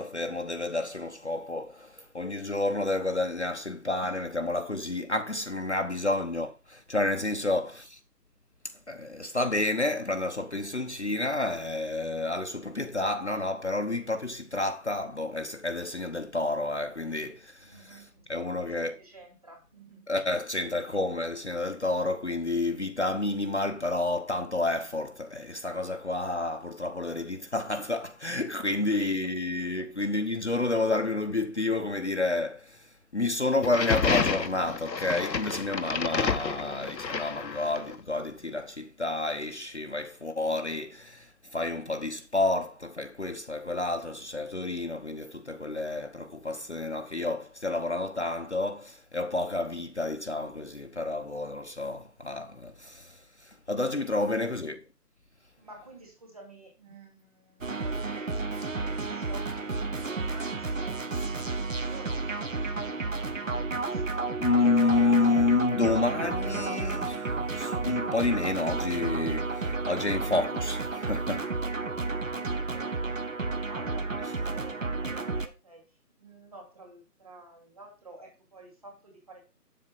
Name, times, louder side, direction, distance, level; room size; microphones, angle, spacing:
voice 1, 0.0-8.0 8.9-19.0 20.1-54.8 64.4-67.3 67.5-71.5, left 2 dB, 45° left, 0.9 m, -30 dB
voice 2, 17.6-20.1 28.6-29.2 29.7-29.8 54.3-54.6 55.6-61.1 61.6-64.4 72.1-75.8 76.2-79.4, right 2 dB, 20° right, 2.4 m, -51 dB
sound 1, 33.6-38.0, left 5 dB, 90° left, 1.1 m, -30 dB
sound 2, 57.6-75.5, right 3 dB, 50° right, 1.2 m, -32 dB
8.7 x 7.6 x 3.9 m
figure-of-eight pair, 175°, 49 cm